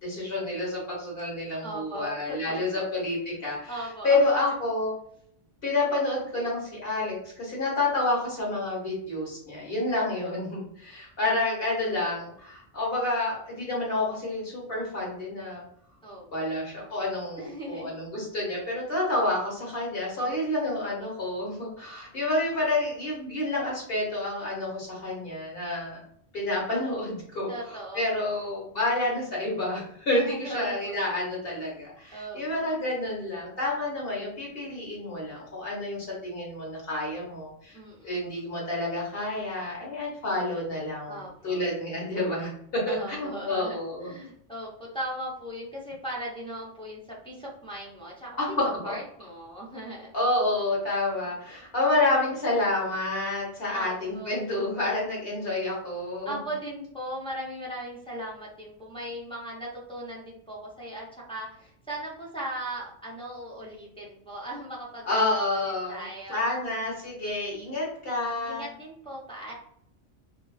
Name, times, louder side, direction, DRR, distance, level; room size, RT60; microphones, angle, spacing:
voice 1, 0.0-3.8 4.0-4.9 5.6-15.6 16.3-26.0 26.3-37.8 38.0-44.1 48.4-48.9 50.1-56.4 65.0-66.0 66.3-68.7, left 2 dB, 55° left, -4 dB, 1.3 m, -29 dB
voice 2, 1.6-2.2 2.4-2.9 3.7-4.5 16.0-16.6 17.4-17.9 20.2-20.7 27.5-28.4 30.2-31.0 32.1-32.7 37.7-38.5 41.1-41.7 42.9-43.8 44.0-48.3 48.8-50.1 51.5-51.8 53.7-54.4 56.2-65.2 65.9-66.7 68.5-69.5, right 1 dB, 5° left, -5 dB, 0.4 m, -38 dB
2.8 x 2.4 x 2.3 m, 0.70 s
omnidirectional pair, 1.2 m